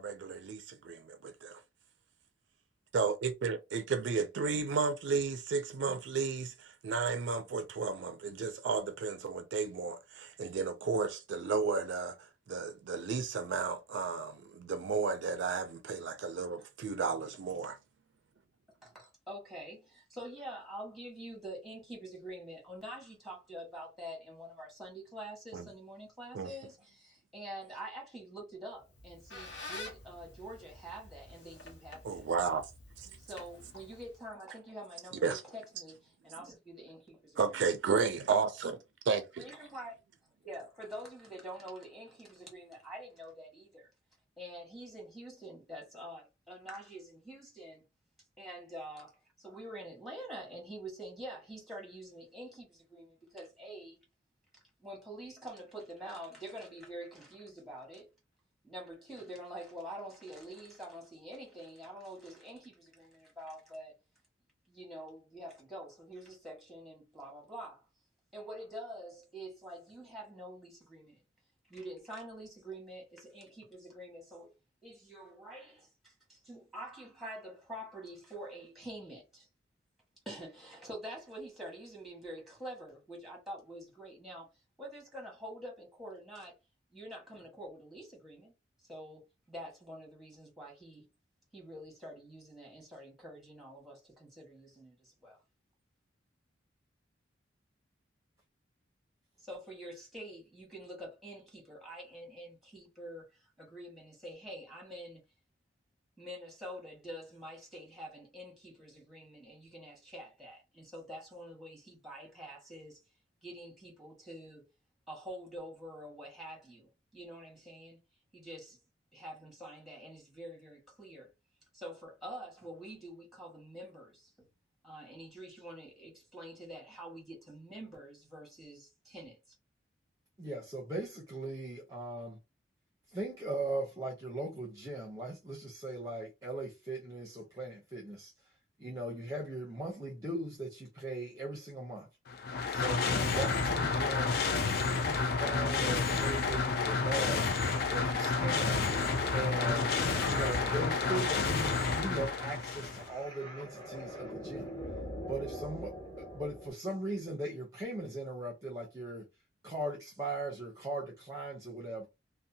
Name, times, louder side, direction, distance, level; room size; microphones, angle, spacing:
voice 1, 0.0-1.6 2.9-17.8 25.5-25.7 26.3-26.5 32.0-32.6 33.0-33.1 35.2-35.4 37.4-38.8 39.1-39.2, right 5 dB, 70° right, 0.3 m, -33 dB
voice 2, 18.8-32.2 33.2-37.6 39.1-40.0 40.4-43.9 44.4-47.8 48.4-54.0 54.8-58.1 58.6-63.9 64.7-67.8 68.3-71.2 71.7-74.5 74.8-79.5 80.2-84.5 84.8-86.5 86.9-88.5 88.9-91.0 91.5-95.4 99.4-103.3 103.6-105.2 106.2-113.0 113.4-114.7 115.1-118.0 118.3-118.8 119.1-121.3 121.7-124.5 124.8-129.4, right 1 dB, ahead, 1.2 m, -47 dB
Squeak, 28.8-34.3, left 2 dB, 70° left, 0.8 m, -49 dB
voice 3, 130.4-132.4 133.1-138.3 138.8-142.1 142.7-148.9 149.3-149.9 150.3-154.7 155.2-159.3 159.6-162.1, right 2 dB, 20° right, 0.6 m, -39 dB
sound 1, 142.3-153.1, left 4 dB, 55° left, 0.4 m, -30 dB
sound 2, 145.0-156.7, equal, 30° left, 1.4 m, -44 dB
2.6 x 2.0 x 2.7 m
head